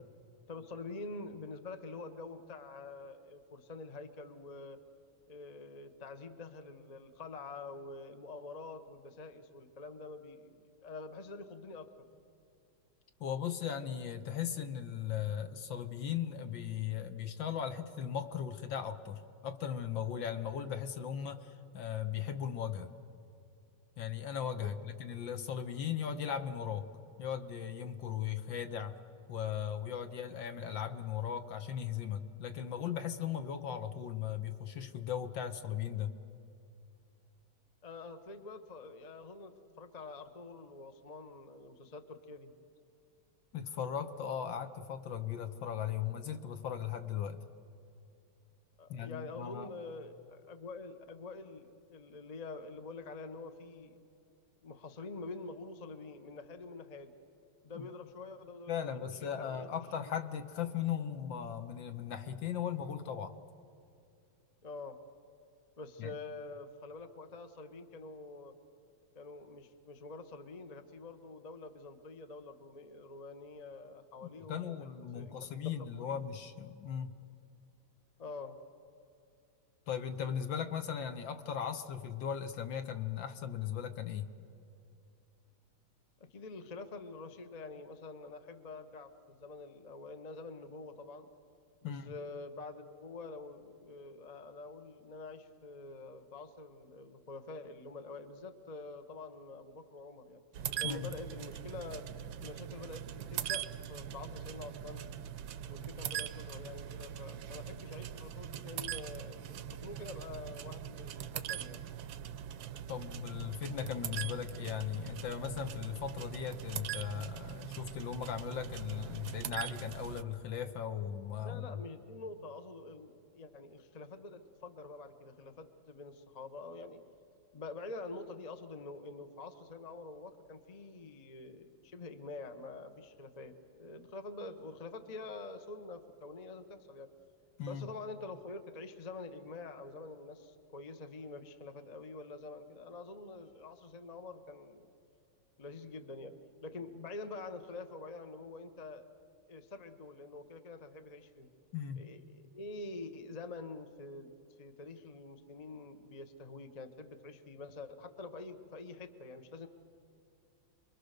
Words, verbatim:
طب الصليبيين بالنسبه لك اللي هو الجو بتاع فرسان الهيكل والتعذيب داخل القلعه والمؤامرات والدسائس والكلام ده، ما بي... انا بحس ده بيخضني اكتر. هو بص، يعني تحس ان ال- الصليبيين بي- بيشتغلوا على حتة المكر والخداع اكتر اكتر من المغول. يعني المغول بحس ان هم آه، بيحبوا المواجهة، يعني انا واجهك، لكن الصليبيين يقعد يلعب من وراك، يقعد يمكر ويخادع و- ويقعد يعمل العاب من وراك عشان يهزمك. لكن المغول بحس ان هم بيواجهوا على طول، ما بيخشوش في الجو بتاع الصليبيين ده. انا هتلاقيك بقى اتف... يعني اظن اتفرجت على ارطغرل وعثمان، المسلسلات التركيه دي. اتفرجت، اه قعدت فترة كبيرة اتفرج عليهم وما زلت بتفرج لحد دلوقتي. يعني يعني اظن ما اجواء الاجواء اللي هي اللي بقول لك عليها ان هو في محاصرين ما بين مغول وصليبيين من ناحيه دي ومن ناحيه دي، ده بيضرب شويه وده بيضرب فعلا، شويه، بس الاتنين آه، مش. اكتر حد تخاف منهم آه، من من ناحيتين هو المغول طبعا. اه بس يعني آه، خلي بالك وقتها الصليبيين كانوا كانوا مش مش مجرد صليبيين، ده كانت في برضه دوله بيزنطيه، دوله رومي- رومانيه حواليهم، كانوا كانت كانت منقسمين، دوله اللي هو قويه. مش مم. اه طيب انت بالنسبة لك مثلا، يعني اكتر عصر في الدول الاسلامية كان احسن بالنسبة لك كان ايه؟ اكيد الخلافه الرشيده، يعني مثلا انا احب ارجع في الزمن الاولاني، زمن النبوه طبعا. بس مم. آه، بعد النبوه لو آه، انا اقول ان انا اعيش في في عصر الخلفاء اللي هم الاوائل، بالذات آه، طبعا ابو بكر وعمر، يعني لان بدات المشكله، المشاكل بدات تبدا في في عصر سيدنا عثمان، والفتن بدات تظهر يعني كده. ف- فما احبش اعيش في العصور دي، لان آه، ممكن ابقى واحد من الفتن يعني. طب الفتنة كان بالنسبة لك إيه؟ يعني انت مثلا في الفترة ديت انت شفت اللي هم كانوا عملوا لك ان سيدنا علي كان اولى بالخلافة لا وما. لا، مش دي النقطة، أقصد ال- يعني الخلافات بدأت تتفجر بقى بعد كده، خلافات بين الصحابة أو يعني ب- بعيدا عن النقطة دي، أقصد إنه إنه في عصر سيدنا عمر وأبو بكر كان في شبه إجماع، ما فيش خلافات. الخلافات بدأت، والخلافات هي سنة في الكونية لازم تحصل يعني. بس مم. طبعا أنت لو خيرت تعيش في زمن الإجماع أو زمن الناس كويسة فيه ما فيش خلافات قوي، ولا زمن كده، أنا أظن عصر سيدنا عمر كان لذيذ جدا يعني. لكن بعيدا بقى عن الخلافة وبعيدا عن النبوة، أنت استبعد دول لانه كده كده انت هتحب تعيش فيهم. مم. ايه إيه زمن في في تاريخ المسلمين بيستهويك، يعني تحب تعيش فيه مثلا، حتى لو في اي في اي حته، يعني مش لازم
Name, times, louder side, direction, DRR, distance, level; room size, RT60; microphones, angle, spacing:
voice 1, 0.5-4.8 5.3-10.5 10.8-12.1 24.6-24.8 37.8-42.5 48.8-54.0 54.6-57.1 57.6-59.7 64.6-65.0 65.8-68.6 69.1-74.7 75.1-76.1 78.2-78.6 86.2-91.3 91.8-100.4 100.8-102.1 102.4-105.1 105.7-111.8 121.4-127.0 127.5-137.1 137.6-144.9 145.6-149.1 149.5-151.5 152.0-154.3 154.6-159.7, left 3 dB, 35° left, 8 dB, 0.6 m, -46 dB
voice 2, 13.2-22.9 24.0-26.9 27.2-29.0 29.3-36.1 43.5-47.4 48.9-49.7 57.7-57.9 58.7-63.4 66.0-66.1 74.2-77.1 79.9-84.3 91.8-92.1 100.8-101.1 112.9-121.7 137.6-137.9 151.7-152.0, left 9 dB, 65° left, 9 dB, 1.6 m, -38 dB
sound 1, 100.5-120.2, right 10 dB, 70° right, 1.4 m, -42 dB
27.5 x 22.5 x 6.6 m, 2.6 s
omnidirectional pair, 2.4 m